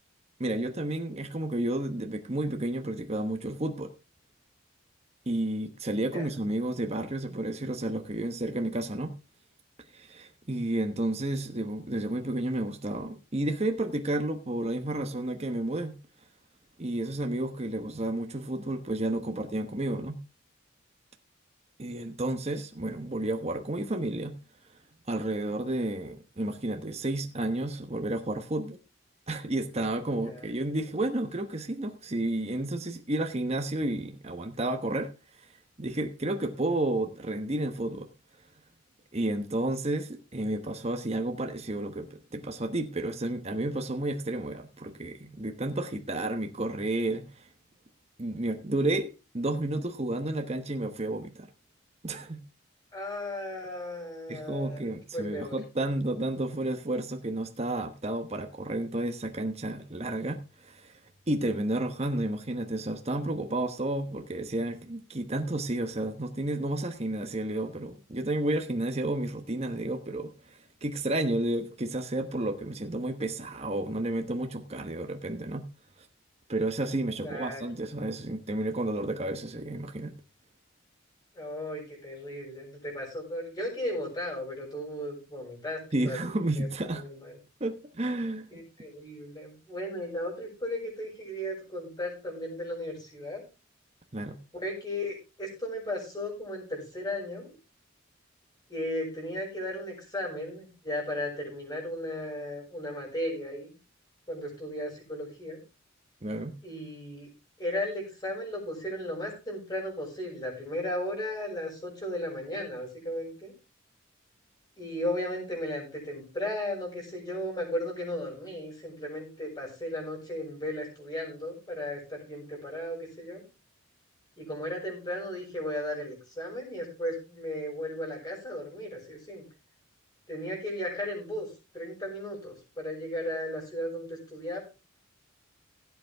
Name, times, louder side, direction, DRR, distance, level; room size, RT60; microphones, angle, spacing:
voice 1, 0.4-3.9 5.3-9.1 9.9-15.9 16.8-20.2 21.8-24.3 25.1-28.8 29.3-35.1 35.8-38.1 39.1-47.5 48.2-51.5 52.0-52.4 54.3-60.9 61.3-75.7 76.5-80.2 85.9-87.0 87.6-88.6 94.1-94.4 106.2-106.5, right 1 dB, 30° right, 6 dB, 1.1 m, -31 dB
voice 2, 52.9-55.6 77.2-77.6 81.3-86.2 86.6-87.3 88.5-93.4 94.5-97.6 98.7-103.7 104.3-105.6 106.6-107.3 107.6-113.5 114.8-123.4 124.4-129.4 130.3-131.5 131.7-134.6, left 1 dB, 20° left, 0 dB, 6.3 m, -35 dB
17.0 x 8.0 x 3.5 m, 0.30 s
head